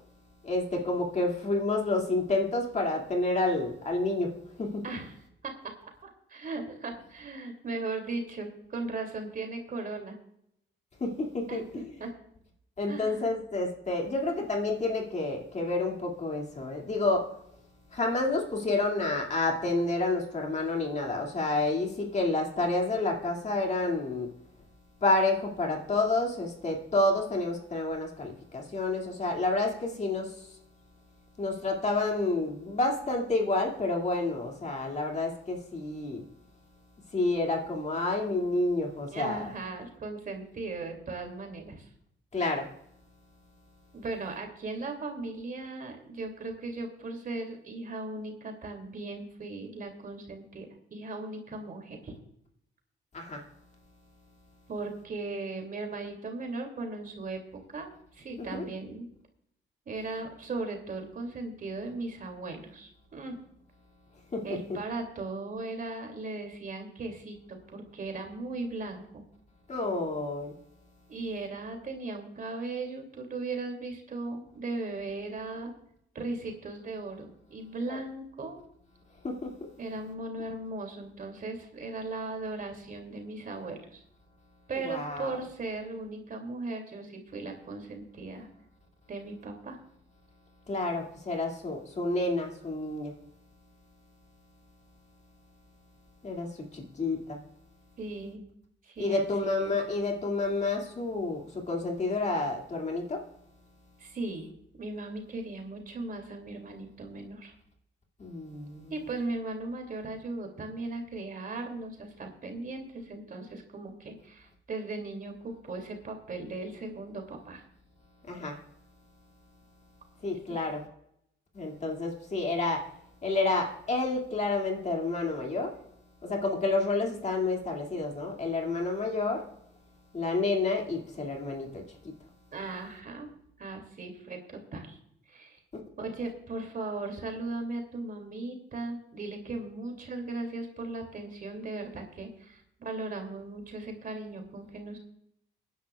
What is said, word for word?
este, como que fuimos los intentos para tener al, al niño. Mejor dicho, con razón tiene corona. Entonces, este, yo creo que también tiene que, que ver un poco eso. ¿eh? Digo, jamás nos pusieron a, a atender a nuestro hermano ni nada. O sea, ahí sí que las tareas de la casa eran parejo para todos. Este, todos teníamos que tener buenas calificaciones. O sea, la verdad es que sí nos, nos trataban bastante igual, pero bueno, o sea, la verdad es que sí, sí era como, ay, mi niño, o sea, Ajá, consentido de todas maneras. claro. Bueno, aquí en la familia yo creo que yo por ser hija única también fui la consentida, hija única mujer, Ajá. porque mi hermanito menor, bueno, en su época sí Ujú. también era sobre todo el consentido de mis abuelos. Mm, Él para todo era, le decían quesito porque era muy blanco. Oh, Y era, tenía un cabello, tú lo hubieras visto de bebé, era ricitos de oro y blanco, era un mono hermoso, entonces era la adoración de mis abuelos. Pero por wow. ser única mujer, yo sí fui la consentida de mi papá. Claro, pues era su, su nena, su niña, era su chiquita. Sí, Y sí, de tu así mamá, es. y de tu mamá su, su consentido era tu hermanito. Sí, mi mami quería mucho más a mi hermanito menor. Y Mm, pues mi hermano mayor ayudó también a criarnos, a estar pendientes, entonces como que desde niño ocupó ese papel del segundo papá. Ajá, sí, Sí, claro. Entonces, pues, sí, era, él era él claramente hermano mayor. O sea, como que los roles estaban muy establecidos, ¿no? El hermano mayor, la nena y pues el hermanito chiquito. ajá, así fue total. Oye, por favor, salúdame a tu mamita, dile que muchas gracias por la atención, de verdad que valoramos mucho ese cariño con que nos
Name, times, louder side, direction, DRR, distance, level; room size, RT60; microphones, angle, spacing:
voice 1, 0.4-4.9 11.0-12.1 12.8-17.3 17.9-24.3 25.0-30.5 31.4-36.2 37.1-39.5 42.3-42.7 53.1-53.4 58.4-58.7 64.3-64.8 69.7-70.5 77.9-78.0 79.2-79.5 84.7-85.4 90.7-93.1 96.2-97.4 99.0-103.3 108.2-109.1 118.2-118.6 120.2-120.9 121.5-122.9 123.2-125.8 126.2-129.4 130.1-132.1 135.7-135.8, left 2 dB, 35° left, 1 dB, 2.5 m, -29 dB
voice 2, 6.0-10.2 11.5-12.1 12.9-13.3 39.1-41.9 43.9-52.1 54.7-59.1 59.9-63.4 64.4-69.2 71.1-75.7 76.1-78.6 79.8-84.0 84.7-88.5 89.1-89.8 98.0-98.4 98.8-99.7 104.0-104.5 104.8-107.5 108.9-117.6 120.5-120.6 132.5-133.3 133.6-135.0 135.3-135.6 136.0-145.0, right 3 dB, 45° right, 4 dB, 2.8 m, -38 dB
22.5 x 10.5 x 2.4 m, 0.73 s
cardioid pair, 90°, 20 cm